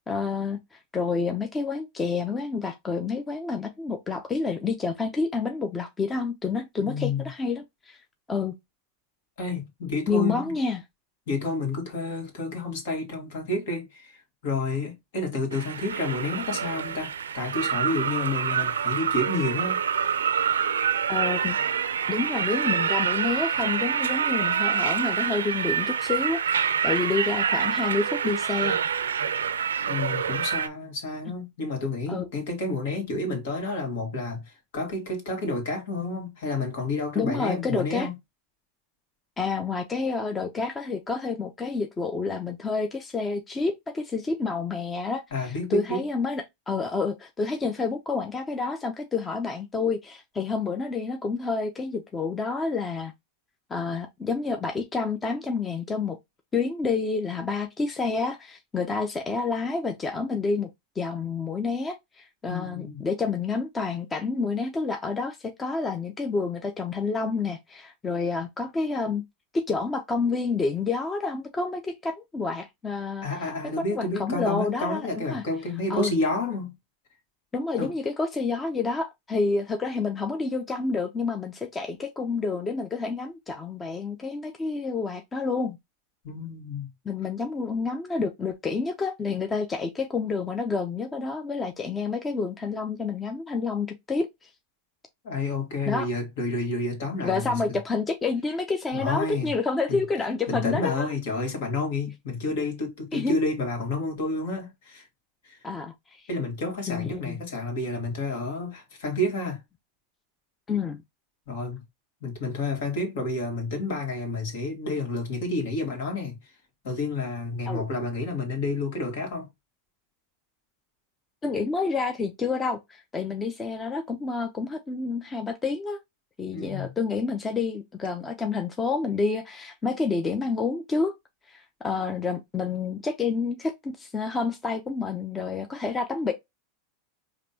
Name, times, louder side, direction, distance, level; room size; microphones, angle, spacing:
voice 1, 0.1-8.0 8.3-8.5 10.1-10.8 21.1-21.6 22.1-28.8 32.1-32.2 37.1-38.1 39.4-53.1 53.7-56.2 56.5-60.7 61.0-69.2 69.5-73.3 73.9-75.4 75.9-76.1 77.5-85.8 87.0-94.5 95.9-96.1 97.2-101.1 103.1-103.4 105.6-106.2 106.9-107.4 110.7-111.0 117.7-117.8 121.4-126.0 126.4-131.1 131.5-136.3, left 4 dB, 20° left, 0.7 m, -29 dB
voice 2, 6.8-7.3 9.4-10.5 11.3-19.8 29.9-38.1 45.3-46.1 62.5-63.0 73.2-76.7 77.8-77.9 86.2-86.9 95.2-97.8 98.9-99.5 99.9-100.0 100.5-105.1 105.4-105.6 106.3-109.6 111.5-111.8 112.2-116.4 116.8-119.5 126.5-126.9, left 2 dB, 65° left, 2.0 m, -30 dB
sound 1, 15.5-30.7, right 7 dB, 80° right, 0.4 m, -26 dB
5.1 x 3.0 x 2.8 m
hypercardioid pair, 90°, 0 cm